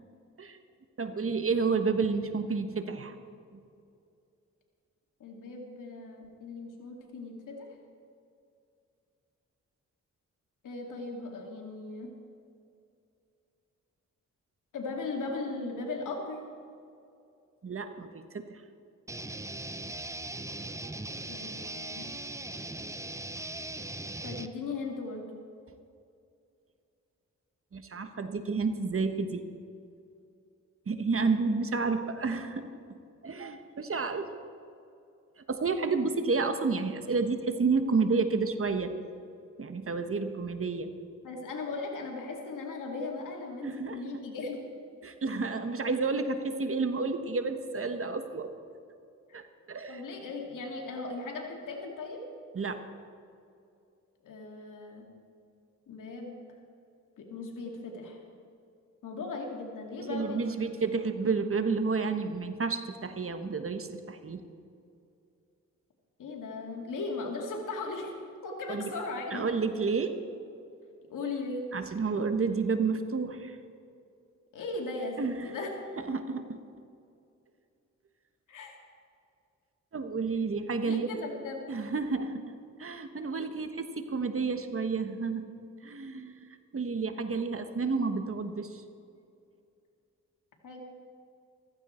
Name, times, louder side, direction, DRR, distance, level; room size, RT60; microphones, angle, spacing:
voice 1, 1.0-3.1 3.5-3.6 17.6-18.4 20.8-20.9 27.7-29.4 30.9-32.7 33.2-34.3 35.5-38.9 39.6-40.9 43.6-44.0 45.0-48.5 49.3-49.4 49.7-50.0 52.5-52.8 60.1-64.4 68.7-68.9 69.3-70.2 71.7-73.6 75.2-75.4 76.1-76.6 79.9-81.1 81.7-82.4 82.8-85.5 85.8-86.5 86.7-88.8, right 4 dB, 45° right, 8 dB, 1.3 m, -30 dB
voice 2, 5.2-7.7 10.6-12.1 14.7-16.4 21.3-22.1 24.2-25.3 41.2-44.6 49.9-52.3 54.2-55.1 55.9-56.4 57.2-58.2 59.0-60.4 66.2-68.1 68.4-69.5 71.1-71.7 74.5-75.7 78.5-78.8 80.8-81.6 90.6-90.8, left 3 dB, 85° left, 1 dB, 2.4 m, -37 dB
sound 1, 19.1-24.5, right 2 dB, 10° right, 0.7 m, -39 dB
15.0 x 14.5 x 4.4 m, 2.5 s
cardioid pair, 65°, 31 cm